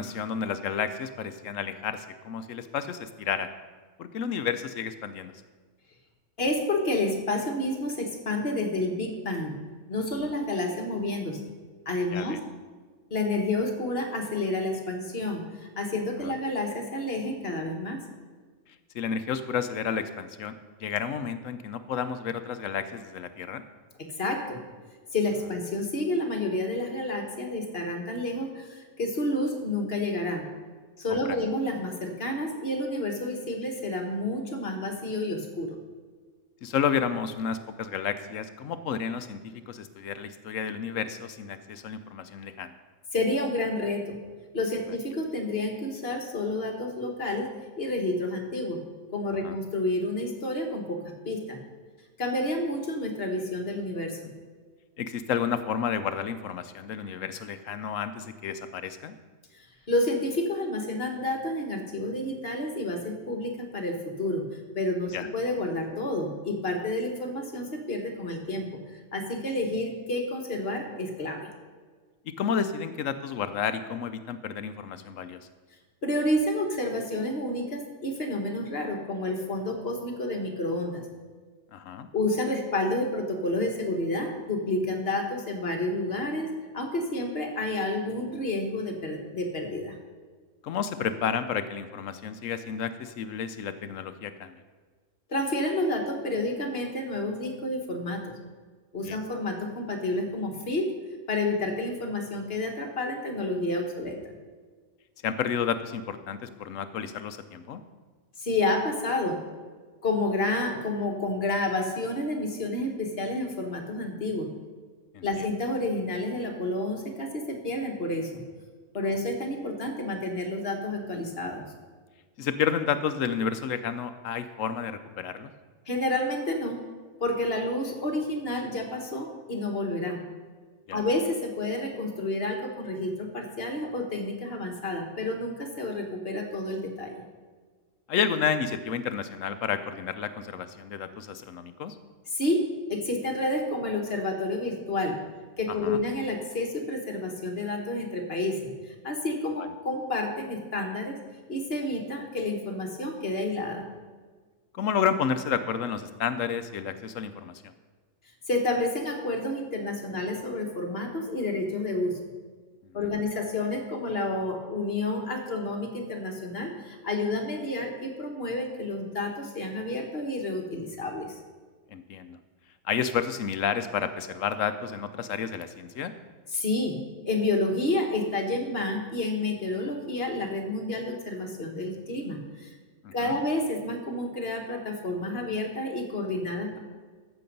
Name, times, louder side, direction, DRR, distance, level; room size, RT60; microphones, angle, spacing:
voice 1, 0.0-3.5 4.0-5.3 12.1-12.4 16.2-16.3 18.9-20.6 20.8-23.6 31.1-31.4 36.6-42.7 49.4-49.5 55.0-59.1 65.1-65.3 72.4-75.4 81.7-82.1 90.6-94.5 99.0-99.2 105.2-107.8 115.1-115.5 122.4-125.5 130.9-131.0 138.1-142.0 145.7-146.0 154.7-157.7 163.0-163.1 171.9-172.4 172.8-176.1 183.0-183.4, left 7 dB, 85° left, 11 dB, 1.0 m, -31 dB
voice 2, 6.4-9.5 9.9-11.4 11.9-12.4 13.1-18.0 24.2-24.6 25.1-30.4 31.0-35.8 43.1-44.2 44.5-47.5 47.8-48.8 49.1-51.0 51.3-51.6 52.2-54.2 59.5-64.4 64.8-68.7 69.1-71.4 76.0-81.0 82.1-89.9 95.3-98.2 98.9-100.9 101.3-104.3 108.4-109.4 110.0-114.5 115.2-118.3 118.9-121.6 125.9-126.8 127.2-130.2 130.9-137.2 142.3-142.6 142.9-145.2 145.6-151.1 151.5-153.8 158.5-162.2 162.9-171.4 176.5-177.0 177.3-182.7 183.1-186.8, left 2 dB, 50° left, 3 dB, 1.7 m, -30 dB
14.0 x 6.9 x 5.3 m, 1.5 s
omnidirectional pair, 1.3 m